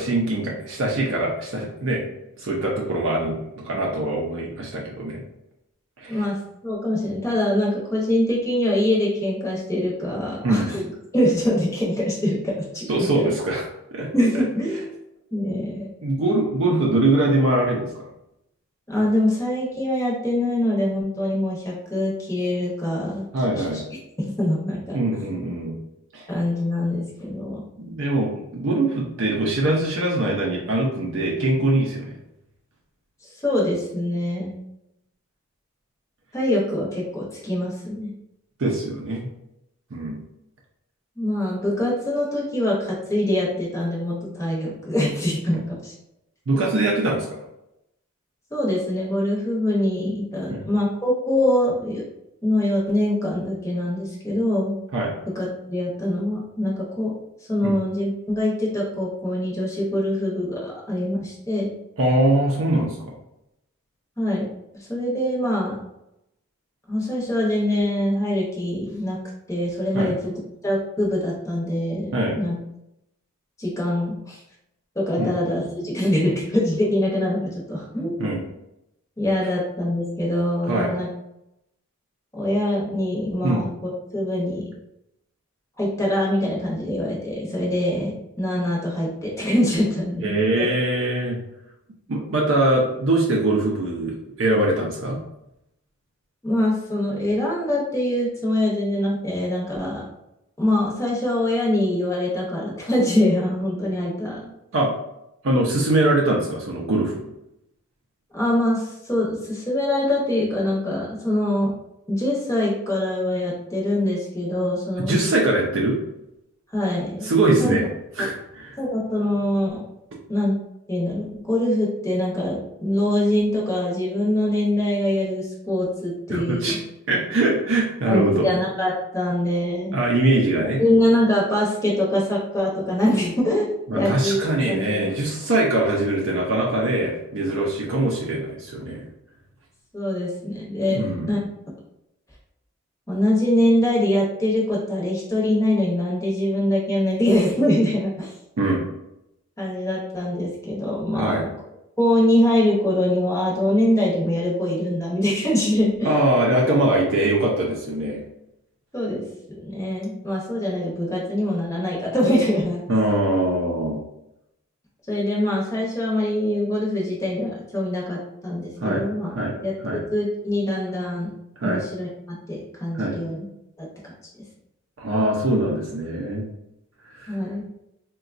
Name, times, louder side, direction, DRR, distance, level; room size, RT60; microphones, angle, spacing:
voice 1, 0.0-2.1 2.4-5.2 6.0-6.2 10.4-10.7 12.9-13.7 13.9-14.1 16.0-18.0 23.3-23.8 24.9-25.8 26.1-26.3 27.8-32.1 38.6-39.3 39.9-40.2 45.5-45.6 46.5-47.4 50.5-50.6 54.9-55.1 57.6-57.7 62.0-63.1 69.9-70.1 72.1-72.4 75.2-75.3 78.2-78.4 80.7-80.9 83.4-83.6 90.2-91.4 92.1-95.2 104.7-104.9 105.4-107.2 115.1-116.0 117.2-117.9 118.2-118.8 126.3-126.8 127.1-128.5 129.9-130.8 133.9-139.1 140.9-141.3 148.6-148.8 151.1-151.4 156.0-158.2 162.9-164.0 168.8-169.0 169.3-169.5 169.8-170.0 171.6-171.8 172.9-173.2 175.0-176.4 177.1-177.4, right 1 dB, 60° right, -3 dB, 0.5 m, -22 dB
voice 2, 6.6-10.8 11.1-13.3 14.1-14.8 15.3-15.9 18.9-23.2 23.6-23.7 24.4-25.0 26.3-27.7 33.3-34.6 36.3-38.1 41.2-45.9 48.5-52.0 52.4-54.8 55.3-57.2 57.5-61.7 64.2-64.5 64.8-65.8 66.9-69.2 69.5-70.3 70.6-72.6 73.6-74.4 75.0-78.2 79.2-81.1 82.3-83.7 84.1-84.6 85.8-90.7 96.4-100.0 100.6-104.5 108.3-111.7 112.1-115.2 116.7-117.3 117.6-117.8 118.8-119.8 120.3-120.5 120.9-126.8 128.1-129.9 130.8-134.4 134.7-135.1 139.9-141.4 143.1-148.3 149.6-151.5 152.0-156.1 158.9-162.8 165.1-169.3 169.6-169.7 170.1-171.3 171.6-173.4 173.8-174.1 177.3-177.6, left 1 dB, 15° left, -4 dB, 0.7 m, -23 dB
3.8 x 2.2 x 2.5 m, 0.84 s
head